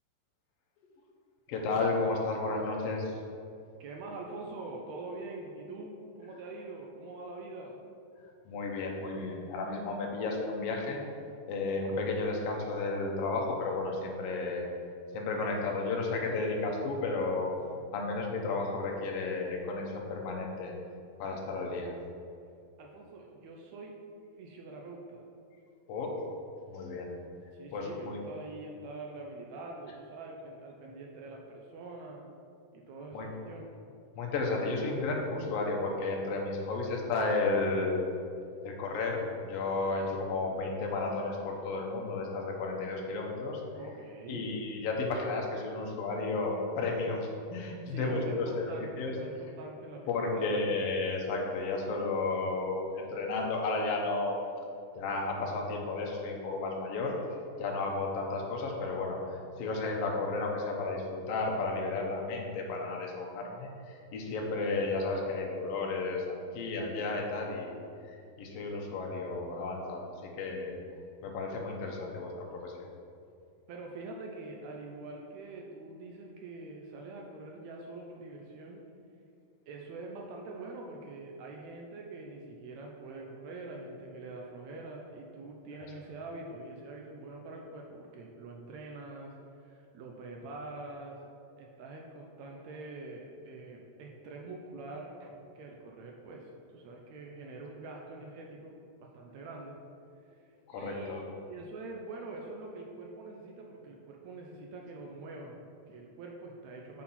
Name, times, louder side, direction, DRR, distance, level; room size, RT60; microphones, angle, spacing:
voice 1, 1.5-3.2 8.4-11.0 11.5-14.6 15.1-17.5 17.9-20.7 21.2-21.9 25.9-26.1 26.7-27.1 27.7-28.2 33.1-33.3 34.1-38.0 38.6-43.6 44.3-48.6 49.0-49.1 50.1-54.4 54.9-57.1 57.6-70.8 71.2-72.7 100.7-101.2, left 3 dB, 70° left, 0 dB, 1.5 m, -33 dB
voice 2, 3.8-7.8 22.8-23.9 24.4-25.3 27.5-32.3 32.7-33.7 43.8-44.5 47.9-50.7 73.7-78.8 79.7-91.2 91.6-99.8 100.3-107.0, right 2 dB, 80° right, 0 dB, 1.6 m, -45 dB
6.4 x 4.1 x 5.6 m, 2.4 s
omnidirectional pair, 3.8 m